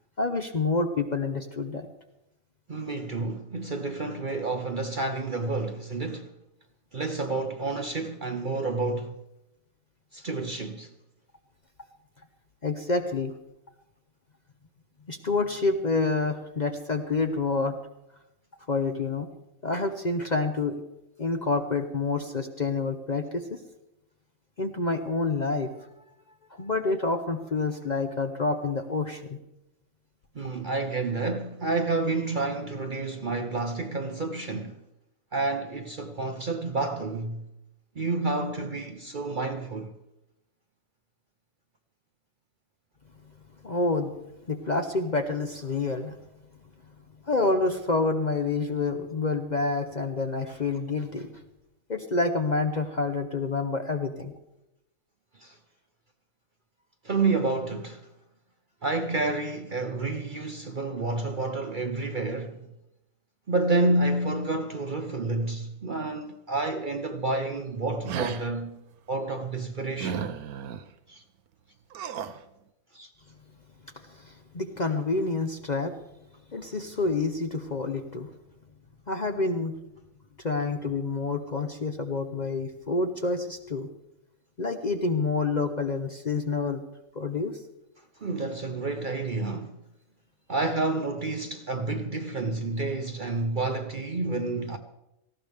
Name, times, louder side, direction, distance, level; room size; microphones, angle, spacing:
voice 1, 0.2-1.9 12.6-13.3 15.1-17.8 18.7-19.3 19.6-20.8 21.2-23.6 24.6-25.7 26.5-29.4 43.6-44.1 44.5-46.1 47.3-51.3 51.9-54.3 74.0-75.9 76.5-78.3 79.1-79.7 80.4-83.9 84.6-86.8 87.1-87.6, left 3 dB, 40° left, 0.7 m, -28 dB
voice 2, 2.7-6.3 6.9-9.1 10.1-10.9 30.3-34.8 35.3-37.5 38.0-39.9 55.4-55.6 57.0-58.1 58.8-62.6 63.5-68.8 69.1-70.3 71.1-71.2 72.9-73.1 88.2-89.8 90.5-94.8, right 3 dB, 45° right, 0.7 m, -29 dB
sound 1, 68.0-68.5 70.0-70.8 71.9-72.4, right 8 dB, 80° right, 1.3 m, -34 dB
18.5 x 15.0 x 3.5 m
omnidirectional pair, 1.5 m